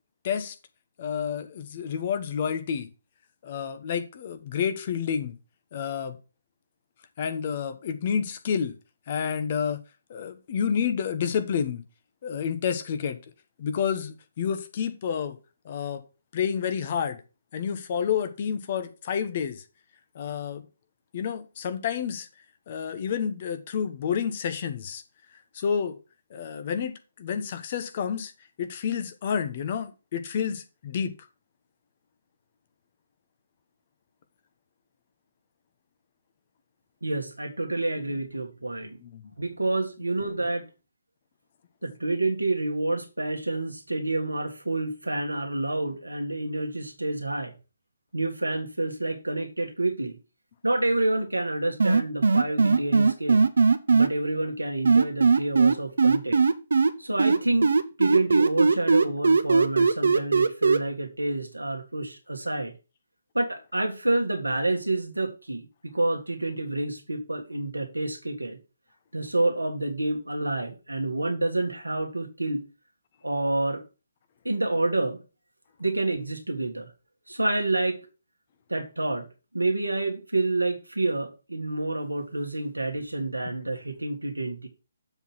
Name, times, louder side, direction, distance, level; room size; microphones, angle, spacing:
voice 1, 0.2-0.5 1.0-2.9 3.4-5.3 5.7-6.2 7.2-8.7 9.1-9.8 10.1-11.8 12.2-13.2 13.6-15.4 15.6-16.0 16.3-17.2 17.5-19.6 20.1-20.7 21.1-22.3 22.7-25.0 25.5-26.0 26.3-28.3 28.6-31.1 39.0-39.3, left 7 dB, 40° left, 1.0 m, -29 dB
voice 2, 37.0-39.0 39.4-40.7 41.8-47.5 48.1-50.2 50.6-53.5 53.9-56.4 57.0-62.7 63.3-65.7 65.9-68.6 69.1-72.7 73.2-73.8 74.4-75.2 75.8-76.9 77.3-78.0 78.7-79.3 79.5-84.7, right 2 dB, 90° right, 1.6 m, -28 dB
sound 1, 51.8-54.1 54.8-56.9 57.2-60.8, right 4 dB, 70° right, 0.8 m, -19 dB
7.2 x 4.0 x 5.7 m
figure-of-eight pair, 140°, 0 cm